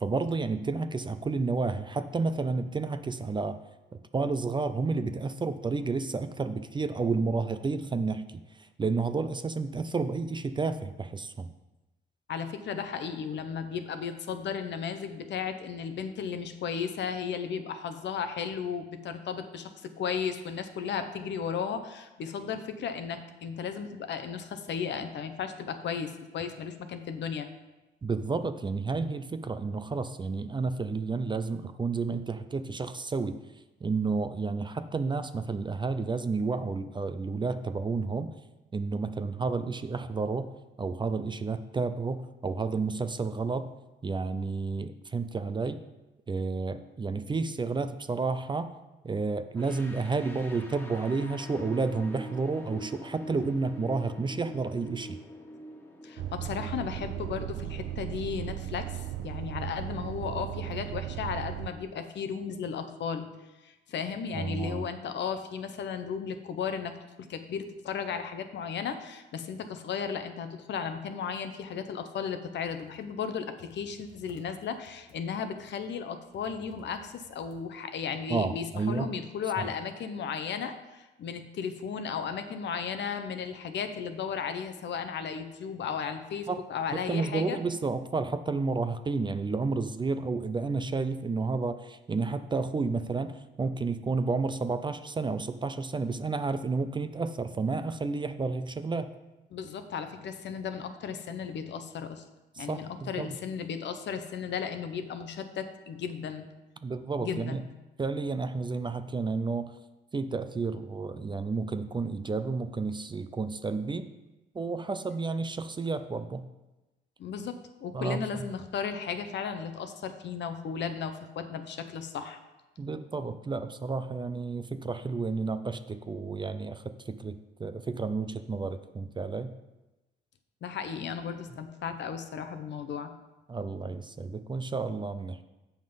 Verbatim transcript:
فبرضه يعني بتنعكس على كل النواحي، حتى مثلا بتنعكس على أطفال صغار، هم اللي بيتأثروا بطريقة لسه أكثر بكثير، أو المراهقين خلينا نحكي، لأنه هذول أساسا بيتأثروا بأي إشي تافه بحسهم. على فكرة ده حقيقي، ولمّا بيبقى بيتصدّر النماذج بتاعة إن البنت اللي مش كويسة هي اللي بيبقى حظّها حلو وبترتبط بشخص كويس والناس كلّها بتجري وراها، بيصدّر فكرة إنك أنت لازم تبقى النسخة السيئة، أنت ما ينفعش تبقى كويس، الكويس ما لوش مكان في الدنيا. بالضبط، يعني هاي هي الفكرة، إنه خلص يعني أنا فعليا لازم أكون زي ما أنت حكيتي شخص سوي. إنه يعني حتى الناس مثلا الأهالي لازم يوعوا ال- الأولاد تبعونهم، إنه مثلا هذا الإشي احذره، أو هذا الإشي لا تتابعه، أو هذا المسلسل غلط. يعني فهمتي علي؟ آه يعني في شغلات بصراحة آه لازم الأهالي برضو يتبعوا عليها، شو أولادهم بيحضروا، أو شو حتى لو ابنك مراهق مش يحضر أي إشي. ما بصراحة أنا باحب برضه في الحتّة دي نتفليكس، يعني على قد ما هو آه في حاجات وحشة، على قد ما بيبقى في rooms للأطفال، فاهم؟ يعني اللي هو آه أنت آه في مثلًا room للكبار إنك تدخل ككبير تتفرّج على حاجات معيّنة، بس أنت كصغير لأ، أنت هتدخل على مكان معيّن فيه حاجات الأطفال اللي بتتعرض. وباحب برضه الapplications اللي نازلة إنها بتخلّي الأطفال ليهم access، أو ح يعني آه بيسمحوا لهم أيوه يدخلوا على صح. أماكن معيّنة من التليفون، او اماكن معينه من الحاجات اللي تدور عليها سواء على يوتيوب او على الفيسبوك صح، او على حتى اي مش ضروري حاجه. بس للأطفال، حتى المراهقين، يعني العمر الصغير، أو إذا أنا شايف إنه هذا، يعني حتى أخوي مثلا ممكن يكون بعمر سبعتاشر سنة أو ستاشر سنة، بس أنا عارف إنه ممكن يتأثر، فما أخليه يحضر هيك شغلات. بالظبط، على فكره السن ده من اكتر السن اللي بيتاثر اصلا، يعني من صح اكتر بالضبط. السن اللي بيتاثر السن ده، لانه بيبقى مشتت جدا بالضبط جدا. يعني فعليا احنا زي ما حكينا انه في تأثير، يعني ممكن يكون ايجابي، ممكن يس- يكون سلبي، وحسب يعني الشخصيات برضه. بالظبط، وكلنا خلاص. لازم نختار الحاجه فعلا اللي تاثر فينا وفي ولادنا وفي اخواتنا بالشكل الصح. بالضبط، لا بصراحة يعني فكرة حلوة اني ناقشتك، ويعني اخذت فكرة فكرة من وجهة نظرك، فهمت علي؟ ده حقيقي، انا برضو استمتعت قوي الصراحه بالموضوع. الله يسعدك، وان شاء الله بنحكي.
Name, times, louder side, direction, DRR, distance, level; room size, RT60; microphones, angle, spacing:
voice 1, 0.0-3.6 3.9-11.5 28.0-33.4 33.8-38.3 38.7-40.5 40.8-43.7 44.0-45.8 46.3-48.7 49.0-55.2 64.3-64.9 78.3-79.1 79.6-79.7 86.5-86.6 86.9-99.1 102.5-103.4 106.8-107.6 108.0-109.8 110.1-114.1 114.5-116.5 117.9-118.5 122.8-129.5 133.5-135.4, right 4 dB, 25° right, 10 dB, 0.4 m, -31 dB
voice 2, 12.3-27.5 56.0-63.3 63.6-87.6 99.5-102.2 102.6-106.5 107.2-107.6 117.2-122.4 130.6-133.1, left 6 dB, 65° left, 8 dB, 0.8 m, -35 dB
sound 1, 49.5-60.4, equal, 10° left, 1.1 m, -46 dB
sound 2, 56.2-61.7, right 13 dB, 85° right, 0.5 m, -36 dB
Computer keyboard, 72.4-78.0, left 4 dB, 80° left, 1.2 m, -58 dB
7.5 x 5.7 x 5.2 m, 1.0 s
cardioid pair, 90°, 20 cm